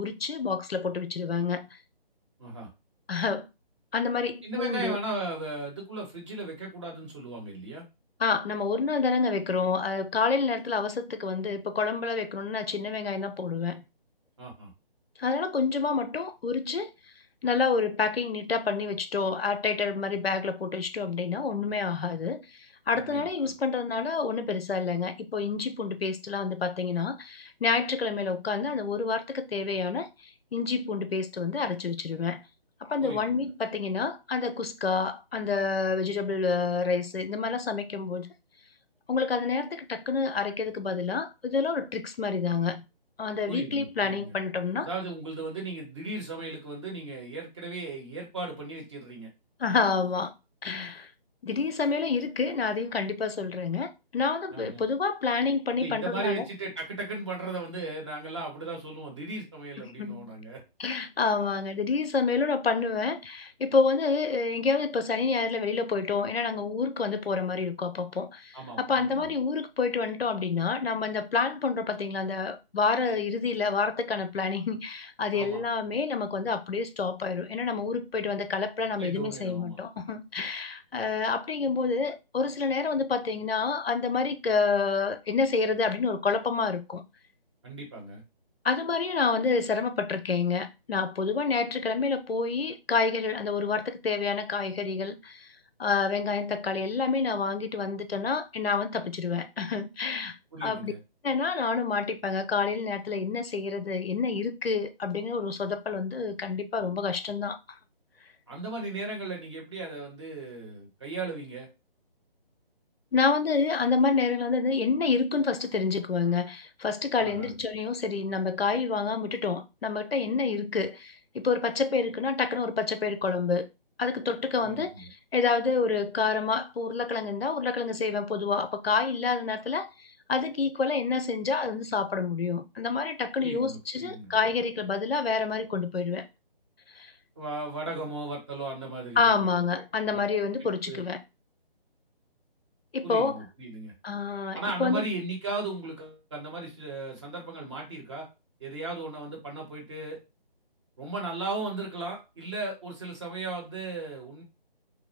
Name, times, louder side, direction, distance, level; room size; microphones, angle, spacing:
voice 1, 0.0-1.8 3.1-3.4 3.9-5.0 8.2-13.8 15.2-16.9 17.4-32.4 32.8-38.3 39.1-42.8 43.2-44.9 49.6-50.3 50.6-51.1 51.4-56.4 59.8-60.3 60.8-87.0 88.6-95.5 95.8-100.4 100.6-100.9 101.2-107.6 113.1-123.7 124.0-136.3 137.0-137.1 139.2-141.2 142.9-143.4 144.0-145.1, left 4 dB, 80° left, 0.5 m, -28 dB
voice 2, 4.4-7.8 14.4-14.7 22.9-23.5 33.0-33.5 43.5-44.3 44.8-49.3 54.5-54.8 55.8-60.6 68.5-69.3 75.3-75.6 79.0-79.8 87.6-88.2 100.5-101.0 108.5-111.7 117.2-117.5 124.6-125.1 133.4-134.3 137.4-139.6 140.1-140.2 140.8-141.0 143.0-143.9 144.5-148.3 148.6-150.2 151.0-154.4, right 2 dB, 30° right, 1.0 m, -36 dB
3.0 x 2.1 x 3.3 m
figure-of-eight pair, 150°, 30 cm